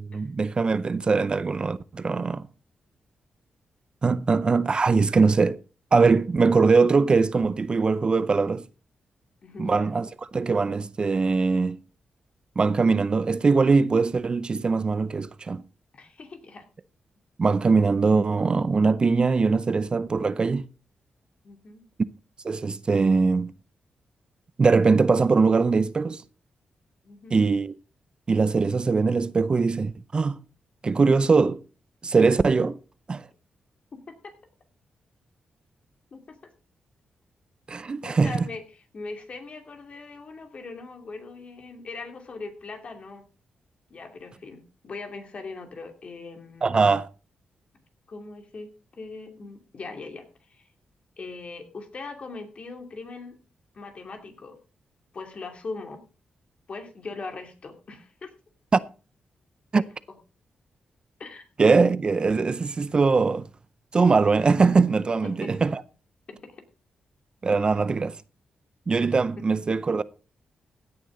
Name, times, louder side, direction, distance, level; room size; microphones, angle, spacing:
voice 1, 0.1-2.4 4.0-5.6 5.9-8.6 9.6-11.8 12.6-15.6 17.4-20.7 22.4-23.5 24.6-26.2 27.3-27.7 28.3-30.4 30.8-31.6 32.0-32.8 33.1-33.3 37.7-38.4 46.6-47.1 59.7-59.8 61.6-63.5 63.9-65.8 67.4-68.2 68.9-70.0, right 4 dB, 35° right, 0.5 m, -21 dB
voice 2, 9.4-9.9 15.9-16.6 21.4-21.8 27.0-27.4 33.9-34.3 36.1-36.5 38.0-43.2 43.9-46.8 48.1-48.7 49.0-50.7 51.2-53.4 53.7-54.6 55.1-56.0 56.7-58.3 61.2-61.5 65.2-65.6 66.3-66.6, left 3 dB, 45° left, 2.7 m, -40 dB
16.0 x 9.6 x 3.8 m
cardioid pair, 110°, 3 cm